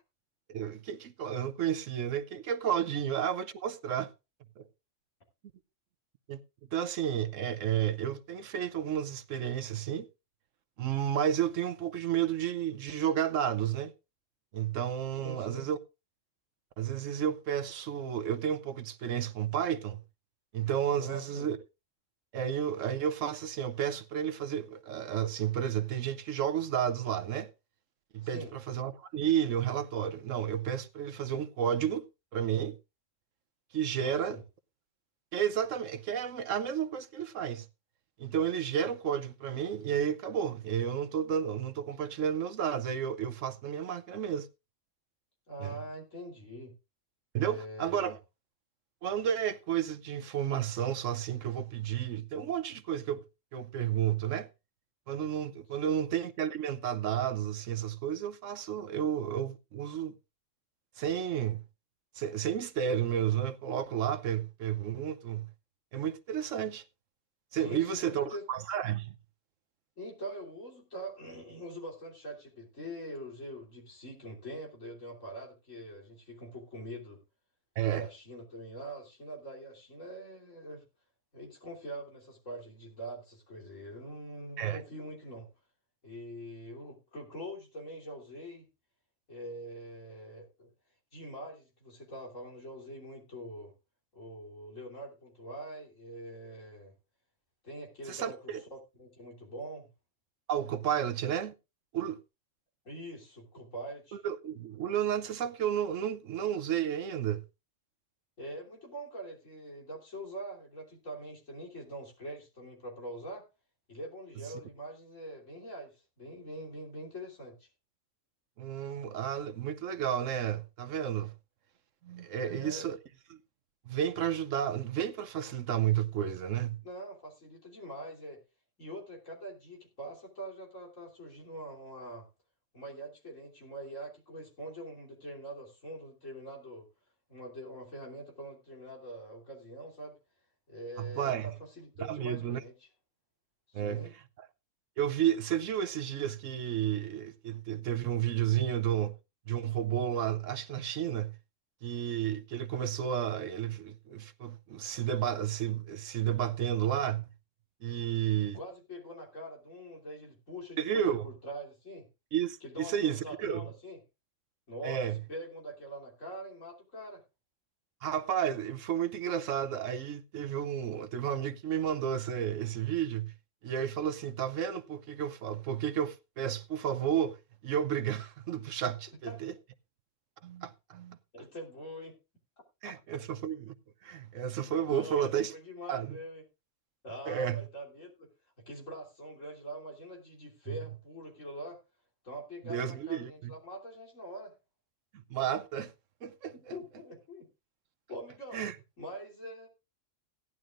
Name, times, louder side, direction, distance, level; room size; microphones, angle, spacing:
voice 1, 0.5-4.1 4.6-4.7 6.3-6.4 6.7-10.1 10.8-13.9 14.5-15.8 16.8-20.0 20.5-21.6 22.3-27.5 28.1-32.0 32.3-32.8 33.7-34.4 35.3-37.7 38.2-44.5 45.6-45.8 47.3-48.2 49.0-53.2 53.5-54.5 55.1-60.1 61.0-61.6 62.1-65.5 65.9-66.8 67.5-69.1 77.8-78.1 84.6-84.8 98.1-98.6 100.5-101.5 101.9-102.2 104.1-107.4 118.6-121.3 122.0-123.0 123.9-126.8 141.0-141.5 142.1-142.6 143.7-144.1 145.0-149.1 149.5-151.3 151.8-157.3 157.8-158.6 160.8-161.2 162.3-163.6 164.8-165.2 168.0-173.3 173.6-177.4 177.6-179.5 180.4-181.2 182.8-183.7 184.0-185.5 185.9-186.2 187.3-187.6 190.7-190.8 192.6-193.5 195.3-195.9 196.2-196.8 198.5-198.8, right 9 dB, 85° right, 1.1 m, -32 dB
voice 2, 15.2-15.7 21.0-21.5 28.2-28.5 34.0-34.4 45.5-46.7 47.4-48.1 67.5-68.4 70.0-77.2 77.9-80.8 81.3-85.5 86.0-88.7 89.3-90.7 91.1-93.7 94.1-96.9 97.6-99.9 102.9-104.2 108.4-113.5 113.9-117.7 122.3-122.9 126.8-128.4 128.8-132.3 132.7-136.9 137.3-140.2 140.7-142.7 143.7-144.1 158.4-162.1 162.6-164.0 164.7-167.2 179.3-179.4 181.3-182.2 182.8-182.9 184.9-186.4 187.0-188.3 188.7-191.8 192.2-194.5 196.5-197.5 198.1-198.6 199.0-199.7, right 1 dB, 85° left, 3.7 m, -44 dB
17.0 x 11.0 x 2.5 m
omnidirectional pair, 1.3 m